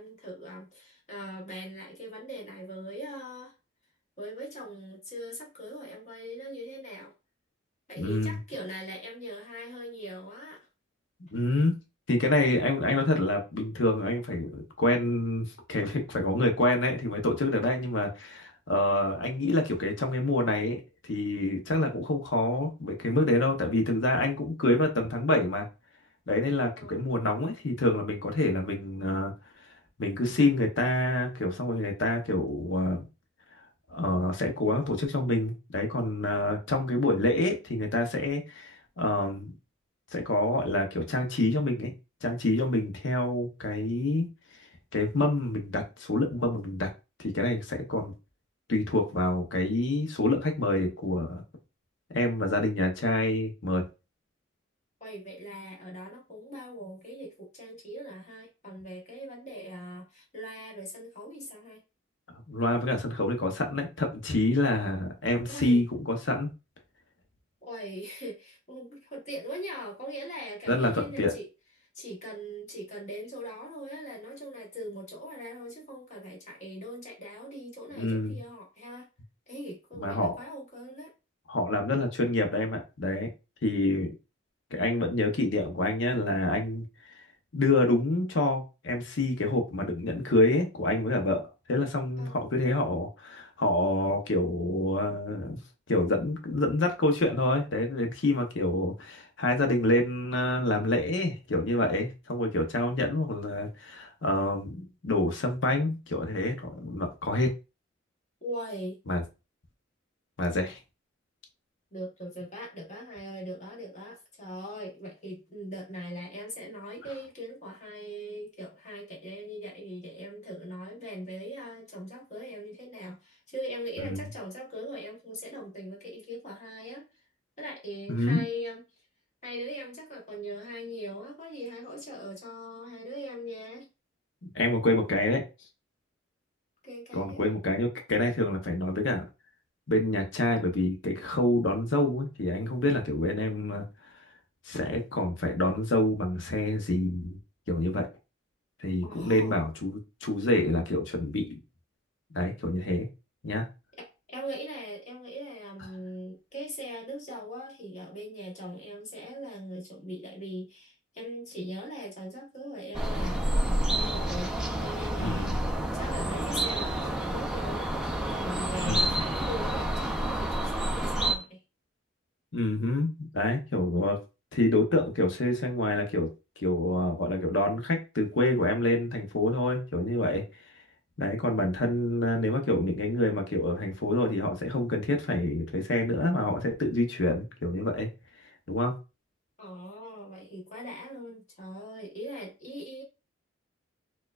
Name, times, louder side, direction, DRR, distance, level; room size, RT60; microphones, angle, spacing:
voice 1, 0.0-3.5 4.2-7.1 7.9-10.7 26.7-27.1 55.0-61.8 65.4-65.8 67.6-71.5 71.8-79.1 79.5-81.1 92.2-92.4 108.4-109.0 111.9-127.0 127.6-128.8 129.4-133.9 136.8-137.5 149.0-149.6 154.0-165.5 165.9-167.9 168.3-171.6 189.6-193.0, equal, 35° left, -1 dB, 1.0 m, -40 dB
voice 2, 8.0-8.4 11.3-11.8 12.1-25.7 26.3-29.3 30.0-33.1 33.9-39.5 40.1-41.9 42.2-44.3 44.9-46.9 47.2-48.1 48.7-51.4 52.1-53.8 62.5-66.5 70.7-71.3 78.0-78.4 80.0-80.4 81.5-83.3 83.6-84.1 84.7-86.8 87.5-95.6 95.9-107.5 109.1-109.2 110.4-110.8 124.0-124.2 128.1-128.4 134.5-135.4 137.1-139.2 139.9-143.8 144.7-147.4 147.7-148.1 148.8-151.5 152.3-153.1 153.4-153.7 165.2-165.5 168.9-169.2 172.5-174.2 174.5-176.3 176.6-180.4 181.2-188.1 188.7-188.9, left 1 dB, 65° left, 4 dB, 0.7 m, -27 dB
sound 1, 162.9-171.4, right 1 dB, 5° right, 0.3 m, -29 dB
4.2 x 2.3 x 2.3 m, 0.29 s
head